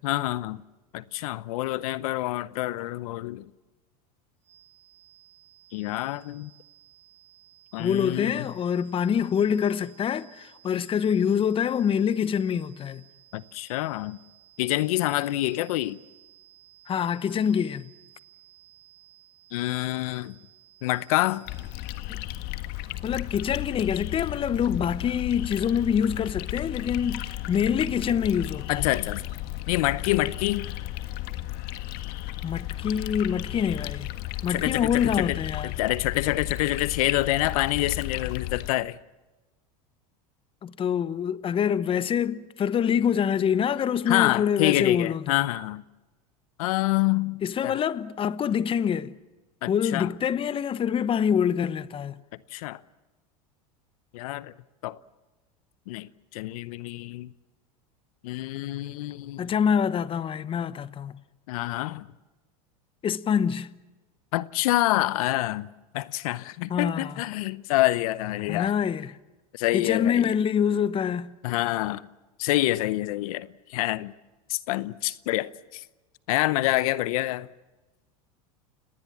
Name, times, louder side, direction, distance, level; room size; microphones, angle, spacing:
voice 1, 0.0-0.6 0.9-3.4 5.7-6.5 7.7-8.5 13.3-14.2 14.6-16.0 19.5-20.3 20.8-21.4 28.7-29.2 29.7-30.6 34.5-35.4 35.8-39.0 44.1-45.8 46.6-47.7 49.6-50.1 52.5-52.8 54.1-54.5 54.8-55.0 55.9-57.3 58.2-59.5 61.5-62.0 64.3-65.7 65.9-68.7 69.5-70.3 71.4-72.0 72.4-74.1 74.5-75.8 76.3-77.5, left 17 dB, 75° left, 0.8 m, -27 dB
Microphone feedback, 4.4-22.2, right 14 dB, 40° right, 7.0 m, -56 dB
voice 2, 7.8-13.0 16.9-17.9 22.1-22.2 23.0-28.9 32.4-34.1 34.4-35.7 40.6-45.3 47.4-49.1 49.7-52.1 59.4-61.1 63.0-63.7 66.7-67.2 68.5-69.2 69.7-71.3, left 8 dB, 30° left, 1.0 m, -25 dB
sound 1, 21.5-38.7, left 15 dB, 55° left, 1.7 m, -34 dB
28.5 x 19.5 x 7.4 m
supercardioid pair, 110°, 19 cm